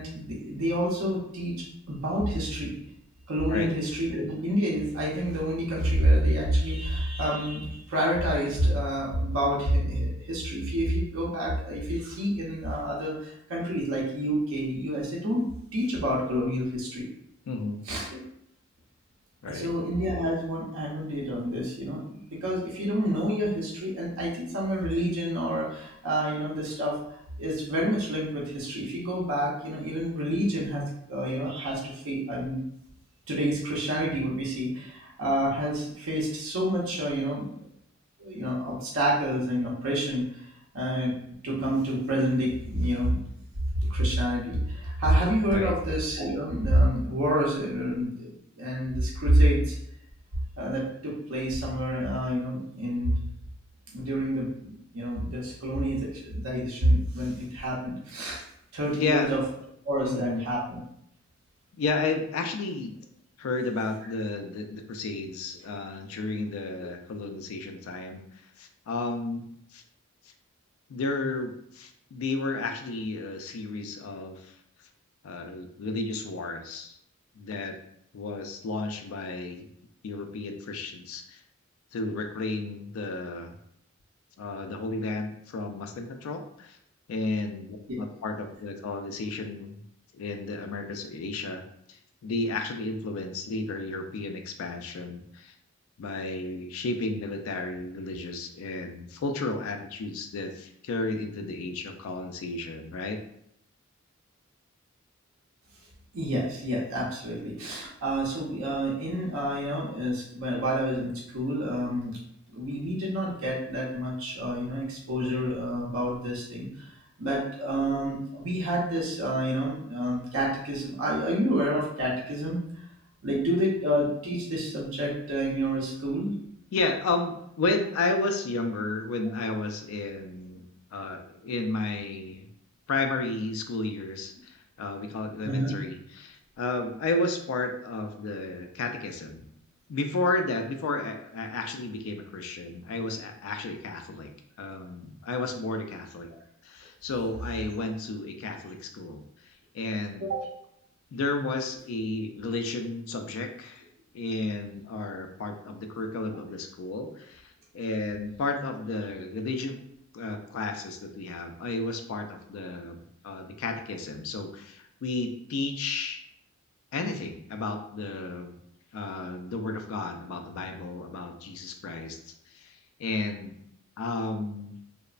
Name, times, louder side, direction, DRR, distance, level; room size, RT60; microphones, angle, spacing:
voice 1, 0.0-1.5 1.9-2.7 3.3-15.5 15.7-17.1 17.9-18.2 19.5-30.8 31.1-32.6 33.3-37.4 38.2-40.5 40.7-41.1 41.4-43.3 43.9-49.8 50.6-53.2 53.9-58.4 58.7-59.4 59.8-60.8 87.9-88.0 106.1-112.2 112.5-116.9 117.2-122.8 123.2-126.3 135.4-135.7 150.2-150.4, equal, 80° right, -4 dB, 0.6 m, -28 dB
voice 2, 17.5-17.8 19.4-19.7 45.5-45.7 59.0-59.3 60.0-60.5 61.7-63.0 63.4-68.2 68.6-69.8 70.9-74.5 75.2-77.0 77.4-77.8 78.1-79.7 80.0-81.4 81.9-83.6 84.4-86.8 87.1-89.8 90.1-91.6 91.9-95.5 96.0-103.2 126.7-130.7 130.9-132.5 132.9-139.5 139.9-144.3 144.6-146.3 146.6-149.2 149.7-150.3 151.1-153.8 154.1-159.8 160.1-166.2 166.9-168.5 168.9-172.2 172.5-173.6 174.0-174.7, left 3 dB, 85° left, 5 dB, 0.3 m, -32 dB
3.0 x 2.0 x 2.4 m, 0.72 s
head